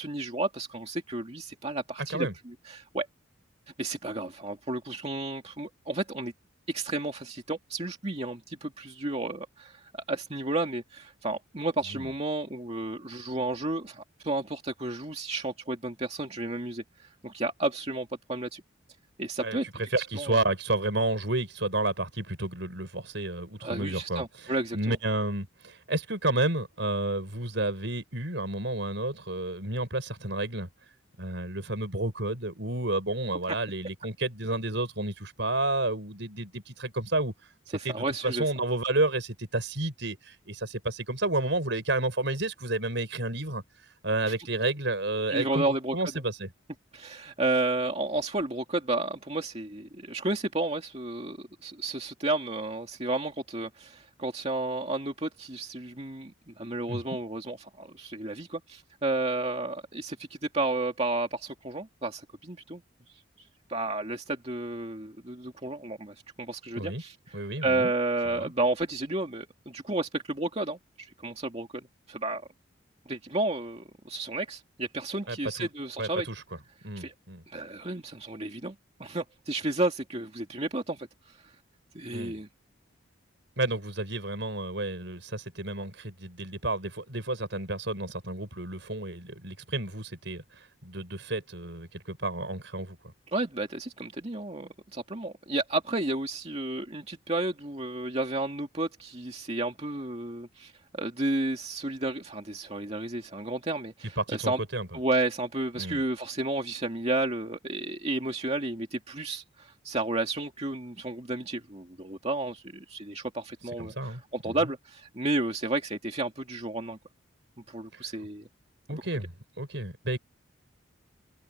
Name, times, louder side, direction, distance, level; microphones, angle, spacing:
voice 1, 0.0-3.1 3.8-6.3 6.7-18.6 19.2-19.7 20.0-20.4 23.6-25.0 37.7-38.4 45.3-46.0 46.9-62.8 63.4-67.2 67.6-72.4 73.1-76.3 77.0-77.1 77.5-81.5 81.9-82.5 93.3-104.6 104.9-117.0 117.7-118.5, right 2 dB, 30° right, 2.3 m, -32 dB
voice 2, 19.4-30.7 31.2-37.3 37.7-43.6 44.0-46.5 56.9-57.2 66.7-67.0 67.3-67.9 68.3-68.5 75.3-75.7 76.0-76.4 76.8-77.4 82.1-82.4 83.6-93.0 104.2-104.9 105.8-106.0 113.8-114.5 117.9-118.0 118.9-120.2, right 2 dB, 65° right, 5.5 m, -31 dB
head